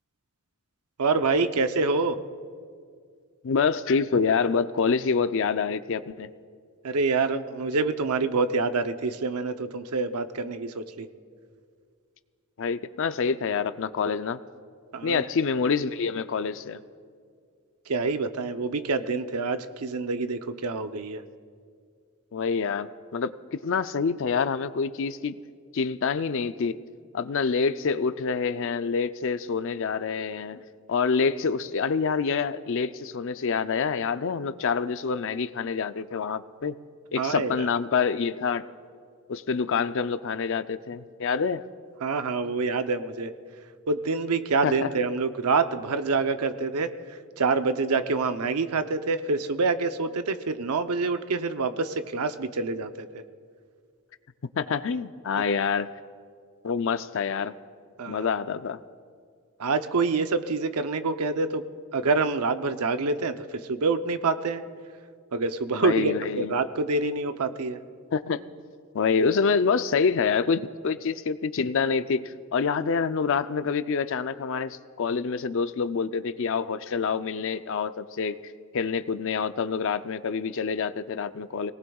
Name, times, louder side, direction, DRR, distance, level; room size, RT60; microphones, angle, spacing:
voice 1, 1.0-2.2 6.8-11.1 14.9-15.2 17.9-21.2 37.2-37.7 42.0-43.3 43.9-46.9 47.4-53.1 58.0-58.3 59.6-61.6 61.9-64.6 65.3-67.8, right 4 dB, 90° right, 9 dB, 0.7 m, -26 dB
voice 2, 3.4-6.3 12.6-14.4 15.0-16.8 22.3-25.3 25.7-26.8 27.1-30.6 30.9-36.8 37.1-38.7 39.3-41.6 44.6-44.9 54.6-55.9 56.6-57.5 58.1-58.8 65.8-66.5 68.1-68.4 68.9-78.4 78.7-81.7, left 5 dB, 60° left, 12 dB, 0.5 m, -26 dB
24.0 x 18.5 x 2.3 m, 2.1 s
head